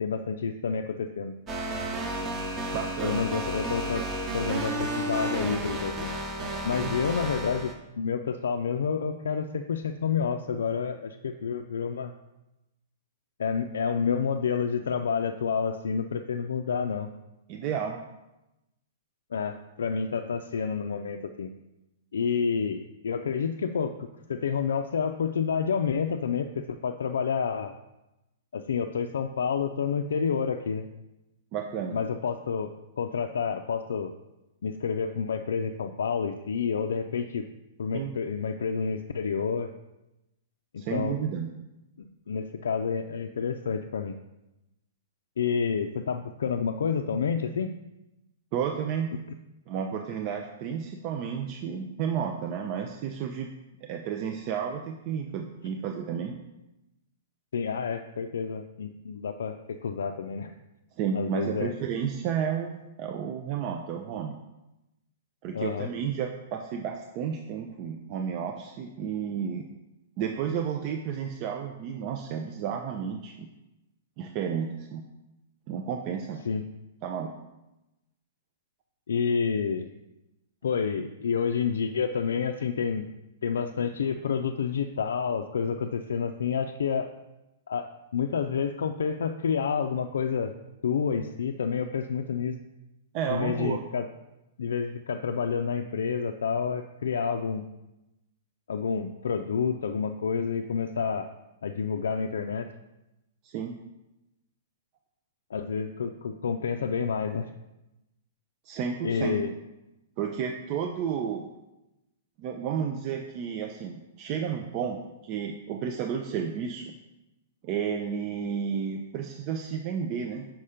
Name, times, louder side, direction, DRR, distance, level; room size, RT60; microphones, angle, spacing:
voice 1, 0.0-1.4 3.0-4.0 4.3-6.1 6.6-12.1 13.4-17.1 19.3-21.5 22.1-27.7 28.5-30.8 31.9-32.7 33.0-34.1 34.6-37.5 37.8-39.7 40.7-41.2 42.0-44.2 45.4-47.7 57.5-60.5 61.1-61.7 65.5-65.9 76.4-76.6 79.1-79.9 80.6-83.1 83.4-87.1 87.7-87.8 88.1-90.5 90.8-92.6 93.3-94.1 94.6-97.6 98.7-101.3 101.6-102.7 105.5-107.5 109.0-109.5, left 6 dB, 80° left, 5 dB, 0.3 m, -29 dB
sound 1, 1.5-7.7, right 1 dB, 25° right, 1.0 m, -32 dB
voice 2, 2.7-3.2 6.8-6.9 17.5-18.0 31.5-32.0 37.9-38.1 40.8-41.5 48.5-49.1 49.7-53.5 53.9-56.3 61.0-64.4 65.4-69.7 70.2-73.5 74.2-75.0 75.7-76.4 77.0-77.3 93.1-93.8 103.4-103.8 108.6-109.4 110.2-111.5 112.4-116.9 117.6-120.5, right 7 dB, 40° right, 3 dB, 0.5 m, -32 dB
5.8 x 4.2 x 5.0 m, 0.97 s
hypercardioid pair, 130°, 0 cm